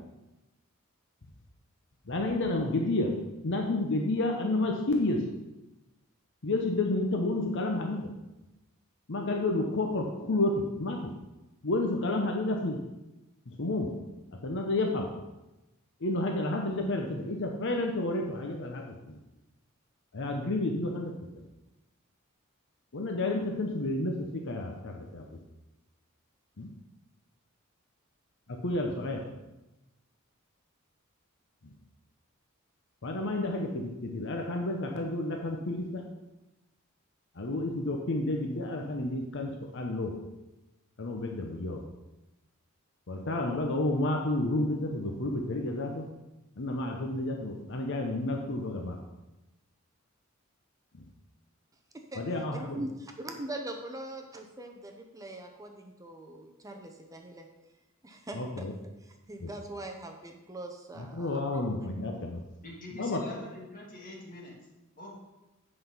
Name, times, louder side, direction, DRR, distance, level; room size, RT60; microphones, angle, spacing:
voice 1, 2.1-5.2 6.4-8.1 9.1-11.1 11.6-12.8 13.5-13.9 14.4-15.1 16.0-19.2 20.1-21.1 22.9-25.3 26.6-26.7 28.5-29.3 31.6-31.7 33.0-36.0 37.3-40.1 41.0-41.8 43.1-46.1 46.6-49.0 50.9-51.1 52.2-52.8 58.3-58.7 59.4-59.5 60.9-62.4 62.9-63.4, left 2 dB, 60° left, 2 dB, 0.9 m, -30 dB
voice 2, 52.5-57.5 58.0-58.7 59.0-61.6, right 1 dB, 15° right, 3 dB, 0.7 m, -42 dB
voice 3, 62.6-64.6 65.0-65.1, left 1 dB, 40° left, -3 dB, 2.3 m, -44 dB
8.0 x 5.5 x 5.6 m, 1.0 s
head